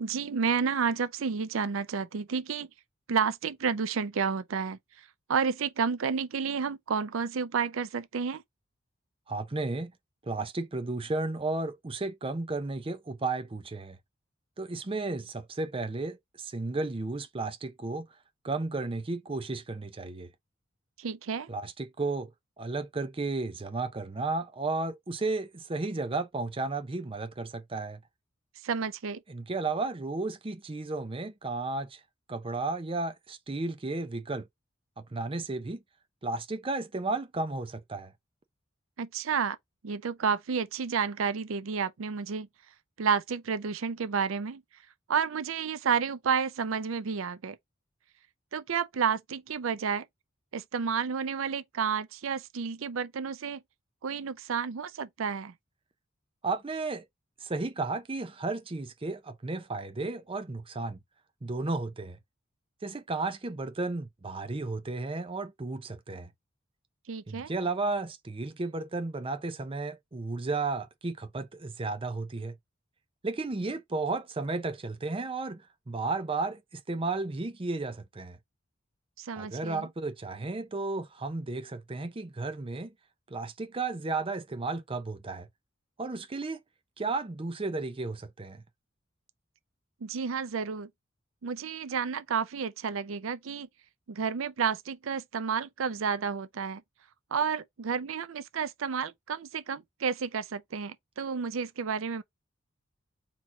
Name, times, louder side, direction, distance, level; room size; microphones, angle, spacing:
voice 1, 0.0-2.7 3.1-4.8 5.3-8.4 21.0-21.5 28.6-29.2 39.0-39.6 39.8-42.5 43.0-44.6 45.1-47.6 48.5-50.1 50.5-53.6 54.0-55.5 67.1-67.5 79.2-79.9 90.0-90.9 91.4-93.7 94.1-96.8 97.3-102.2, right 6 dB, 80° right, 0.5 m, -31 dB
voice 2, 9.3-9.9 10.2-14.0 14.6-18.1 18.4-20.3 21.5-22.3 22.6-28.0 29.3-32.0 32.3-34.5 35.0-35.8 36.2-38.1 56.4-57.0 57.4-61.0 61.4-62.2 62.8-66.3 67.3-72.5 73.2-75.6 75.9-78.4 79.4-82.9 83.3-85.5 86.0-86.6 87.0-88.6, right 3 dB, 25° right, 0.6 m, -33 dB
4.3 x 2.9 x 3.6 m
head